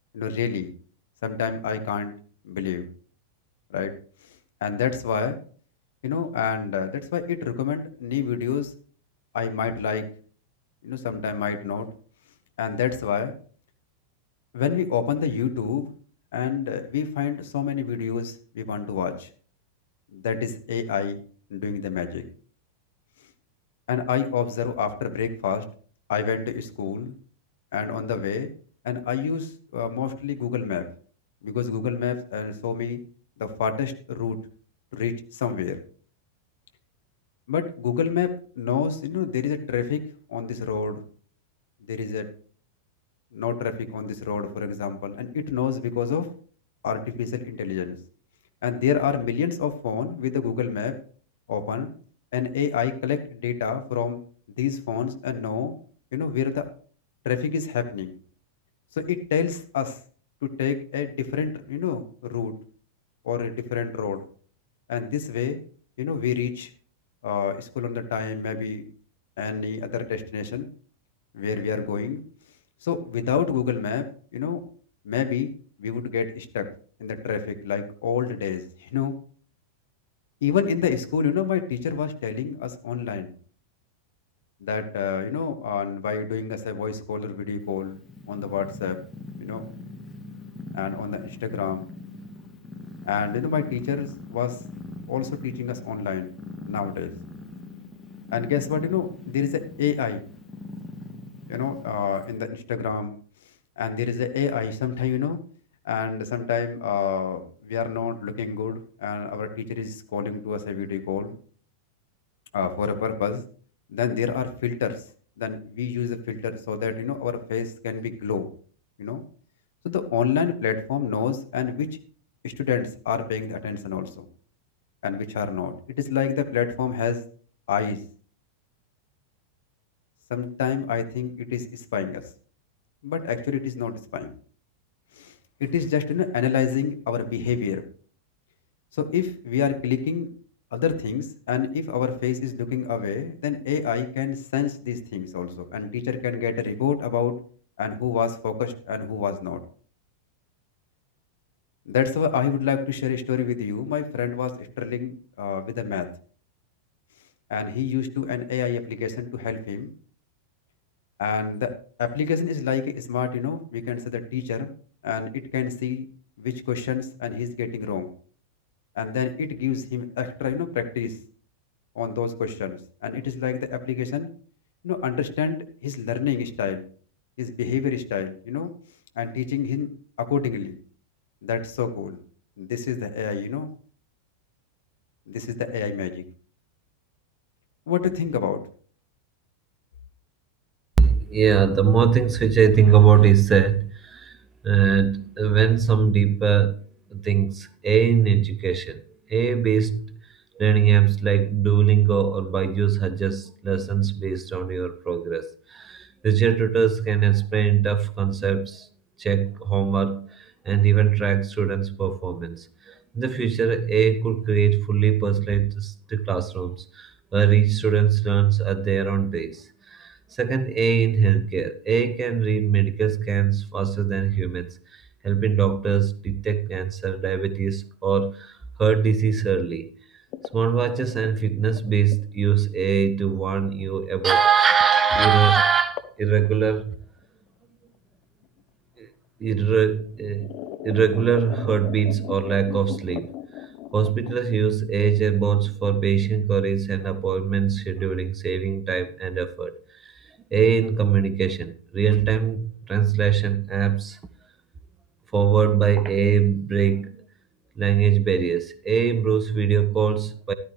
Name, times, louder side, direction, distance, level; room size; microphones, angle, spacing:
voice 1, 0.1-0.7 1.2-2.1 2.4-2.9 3.7-3.9 4.6-5.4 6.0-8.7 9.3-10.0 10.8-11.9 12.6-13.3 14.5-15.9 16.3-19.3 20.1-21.2 21.5-22.2 23.9-25.6 26.1-27.1 27.7-28.5 28.8-30.8 31.4-33.0 33.4-34.4 34.9-35.8 37.5-38.3 38.6-40.0 40.3-41.0 41.9-42.3 43.3-46.3 46.8-48.0 48.6-50.9 51.5-51.9 52.3-54.2 54.6-55.7 56.1-56.6 57.2-58.1 58.9-60.0 60.6-62.5 63.2-64.2 64.9-65.6 66.0-66.7 67.2-68.9 69.4-70.7 71.3-72.2 72.8-74.0 74.3-74.6 75.0-75.5 75.8-76.6 77.0-79.1 80.4-83.3 84.6-88.0 88.3-89.0 89.4-89.7 90.7-91.9 93.0-94.5 95.1-96.3 96.6-97.1 98.3-100.2 101.5-103.1 103.8-105.4 105.8-111.3 112.5-113.4 113.9-115.0 115.4-118.5 119.0-119.2 119.8-121.9 122.4-124.2 125.0-127.2 127.7-128.0 130.3-132.2 133.0-134.3 135.2-135.3 135.6-137.8 138.9-140.3 140.7-147.3 147.8-149.6 151.9-156.1 157.5-159.9 161.2-161.7 162.0-164.7 165.0-166.0 166.4-168.1 168.9-171.1 171.9-174.3 174.8-176.9 177.4-178.7 179.2-179.9 180.2-180.8 181.4-182.2 182.6-183.7 185.3-186.2 187.9-188.6, left 7 dB, 60° left, 1.3 m, -27 dB
Purr, 87.6-102.4, left 2 dB, 15° left, 1.6 m, -41 dB
voice 2, 191.0-194.4 194.6-196.7 197.1-199.0 199.3-200.2 200.6-208.9 209.2-229.9 230.5-237.0 239.0-239.1 239.4-240.5 240.8-243.3 243.6-243.7 243.9-249.7 250.0-250.1 250.5-254.2 255.3-257.2 257.8-260.5, right 8 dB, 20° right, 0.9 m, -21 dB
sound 1, 230.3-232.7 233.5-233.6 234.8-235.0 235.2-235.3 236.0-236.2 236.5-237.3 238.4-238.5 239.5-239.6 240.0-244.6, left 13 dB, 40° left, 0.8 m, -37 dB
13.5 x 13.0 x 3.2 m
figure-of-eight pair, 90°, 0 cm